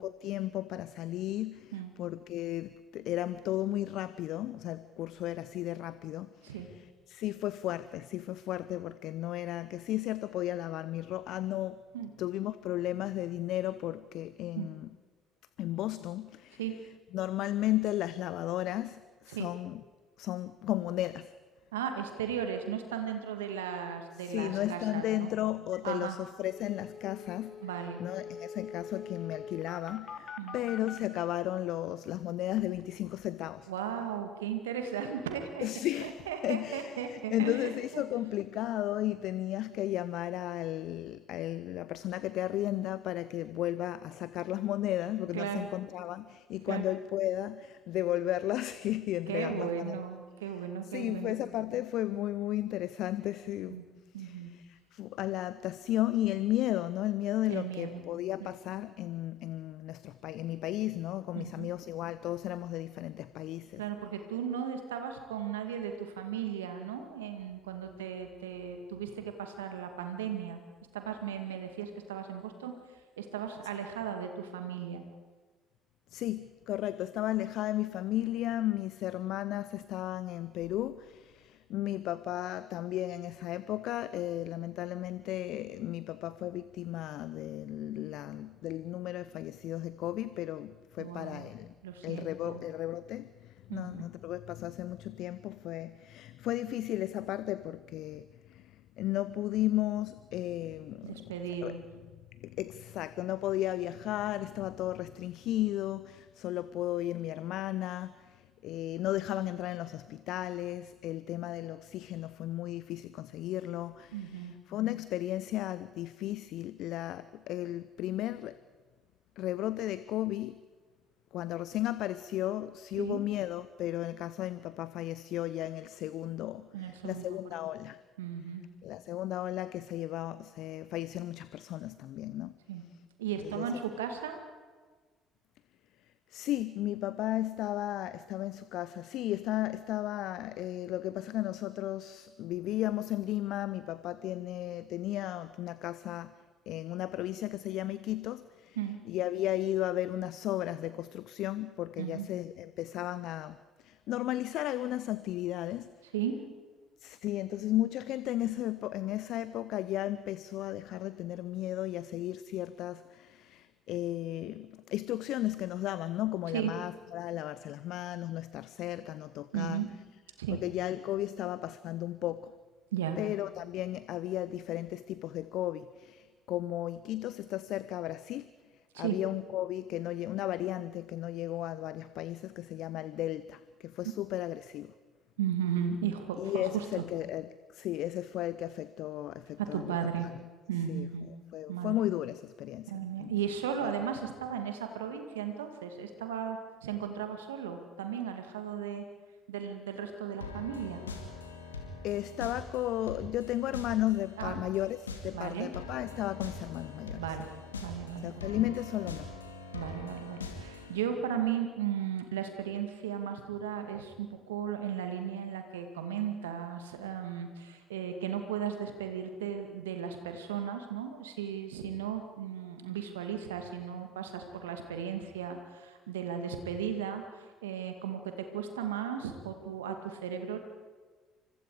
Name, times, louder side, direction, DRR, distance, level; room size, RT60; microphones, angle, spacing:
voice 1, 0.0-1.7 2.0-11.8 12.2-14.9 15.6-16.6 17.1-19.8 20.2-21.3 24.2-27.6 28.0-33.7 35.6-50.0 50.8-53.8 54.2-63.8 76.1-91.7 92.0-101.3 101.6-101.7 102.4-118.6 119.4-120.6 121.3-128.0 128.8-132.5 133.4-133.7 136.3-146.3 146.7-148.8 149.1-155.9 157.0-169.8 170.5-172.5 173.2-178.5 179.0-184.9 186.4-190.0 190.9-191.1 191.5-193.3 193.8-193.9 202.0-207.3 208.2-209.3, left 14 dB, 65° left, 15 dB, 0.7 m, -34 dB
voice 2, 21.7-25.3 25.8-26.2 27.6-28.0 30.4-30.6 33.7-35.7 36.0-38.0 45.3-45.7 46.7-46.8 49.3-51.4 53.7-53.8 54.1-54.5 57.5-58.0 61.4-61.7 63.8-70.6 70.9-72.7 73.2-75.0 91.0-91.5 91.8-92.6 93.7-94.0 101.0-101.8 114.1-114.6 123.0-123.2 126.7-127.4 128.2-128.6 132.7-132.8 133.2-134.4 148.8-149.0 152.0-152.3 156.1-156.3 166.5-166.7 169.5-169.9 170.4-170.6 172.9-173.2 178.9-179.2 185.4-186.9 189.6-190.3 190.7-191.3 191.7-192.0 192.9-199.0 199.5-201.0 204.4-204.6 205.3-205.7 207.2-207.5 207.8-208.5 209.7-230.6, right 9 dB, 80° right, 6 dB, 2.2 m, -36 dB
sound 1, 25.7-25.8 26.1-26.2 26.4-31.0, left 7 dB, 45° left, 2.6 m, -44 dB
sound 2, 200.4-211.1, left 3 dB, 90° left, 2.2 m, -43 dB
28.5 x 25.0 x 5.0 m, 1.4 s
hypercardioid pair, 50°, 0 cm